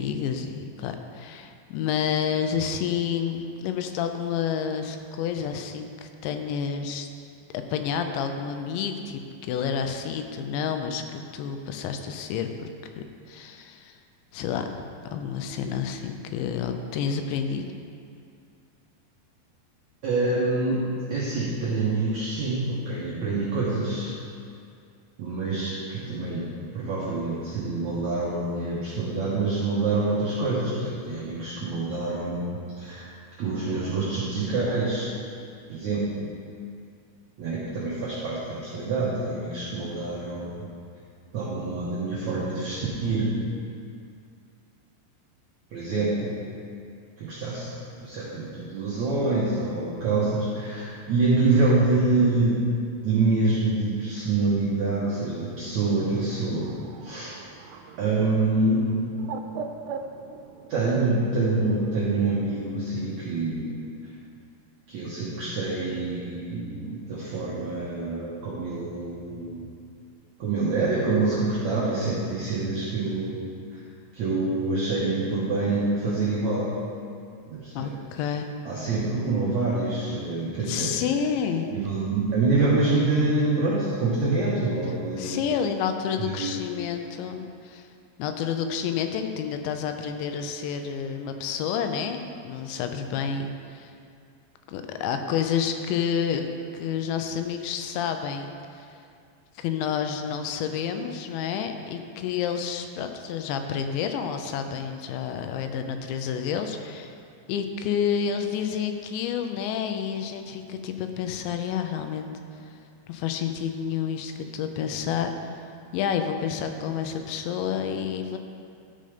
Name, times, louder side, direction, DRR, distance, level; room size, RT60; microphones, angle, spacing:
voice 1, 0.0-7.1 7.5-12.7 13.0-14.0 14.3-14.8 15.1-17.7 77.8-78.5 80.6-81.7 85.2-87.9 88.2-93.9 94.7-96.5 96.7-98.5 98.7-99.0 99.6-107.2 107.5-112.3 112.5-112.8 113.1-115.3 115.9-118.4, left 7 dB, 85° left, 6 dB, 2.9 m, -29 dB
voice 2, 20.0-24.1 25.2-33.1 33.4-35.1 35.7-36.1 37.4-40.7 41.3-43.4 45.7-46.3 47.2-47.7 48.0-52.6 53.0-56.7 57.0-57.3 58.0-58.9 60.7-63.8 64.9-69.7 70.4-73.5 74.1-76.7 77.5-77.9 78.6-80.9 81.7-85.4 86.3-86.6, right 3 dB, 75° right, -8 dB, 1.7 m, -26 dB
Bird, 55.9-61.4, right 6 dB, 90° right, 3.0 m, -41 dB
13.0 x 5.3 x 5.1 m, 2.4 s
omnidirectional pair, 5.2 m